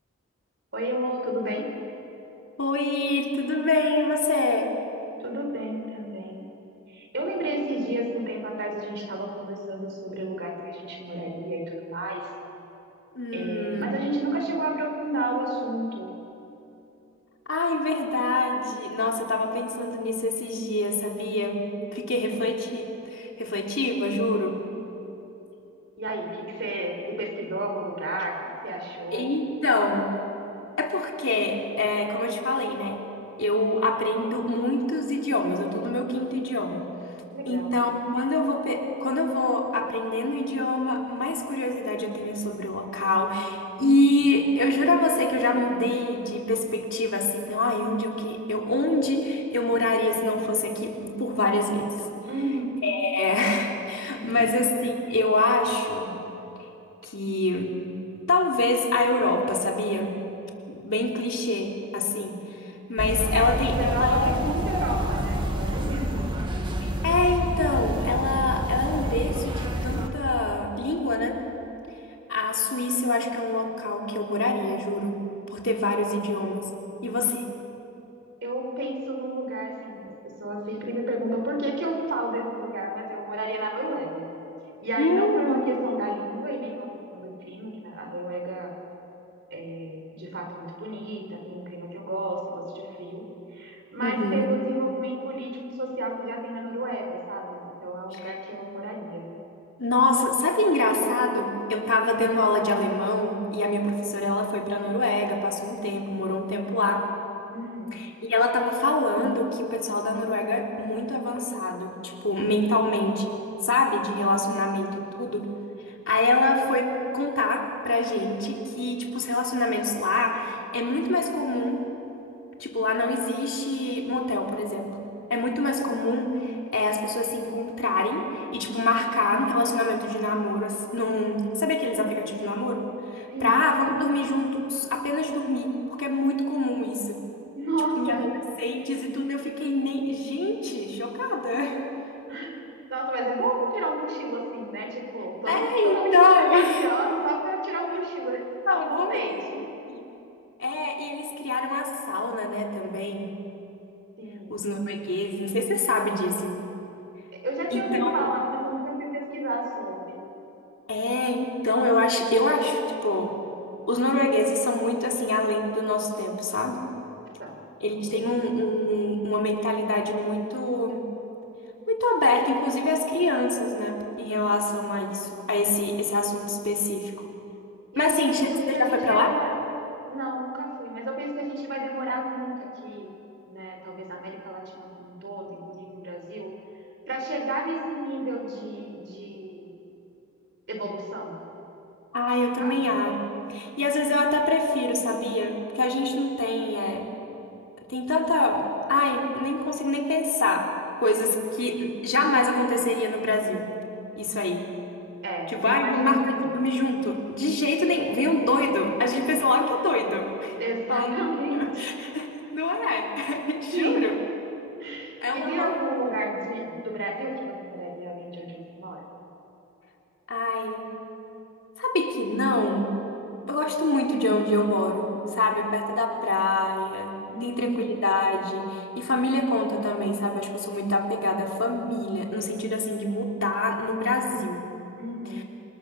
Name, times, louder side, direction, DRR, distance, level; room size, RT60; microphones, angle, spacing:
voice 1, 0.7-1.7 5.2-6.4 6.9-12.3 13.3-16.1 22.3-22.4 26.0-28.3 28.6-29.3 37.3-37.7 43.8-43.9 52.3-52.7 54.1-54.5 63.3-66.3 78.4-80.1 80.4-84.2 84.8-88.7 89.5-93.2 93.5-95.5 95.8-99.2 107.5-108.0 114.4-114.6 133.3-133.5 137.5-138.2 142.3-148.4 148.7-149.6 154.2-154.6 155.0-155.2 157.4-160.2 167.4-167.6 168.0-168.2 177.9-178.4 178.7-179.5 180.1-182.5 182.8-183.1 183.5-186.5 187.1-189.7 190.7-191.4 192.6-192.9 205.2-206.4 210.6-211.8 213.7-214.0 214.8-219.0 227.3-227.8 235.0-235.4, right 1 dB, 65° right, 3 dB, 5.0 m, -31 dB
voice 2, 2.6-4.8 13.1-13.9 17.5-24.6 29.1-30.1 30.8-33.0 33.4-36.9 37.4-51.9 52.8-56.2 57.0-57.7 58.3-60.2 60.7-64.3 66.8-71.4 72.3-75.2 75.5-76.7 77.0-77.5 85.0-85.7 94.0-94.5 98.1-98.3 99.8-107.1 107.9-113.3 113.6-115.5 116.1-121.8 122.6-125.0 125.3-137.2 138.0-141.8 145.5-146.8 148.7-150.1 150.6-153.3 154.5-156.5 157.7-158.3 160.9-163.3 163.9-166.9 167.8-171.0 171.9-177.1 177.9-179.3 192.1-197.1 197.9-203.7 204.2-204.7 205.5-210.6 210.9-211.1 211.5-214.2 215.2-215.7 220.3-220.9 221.8-223.0 223.5-227.1 227.4-234.6, left 2 dB, 75° left, 1 dB, 3.4 m, -25 dB
sound 1, 63.0-70.1, equal, 25° right, 1.8 m, -29 dB
28.5 x 26.5 x 7.0 m, 3.0 s
head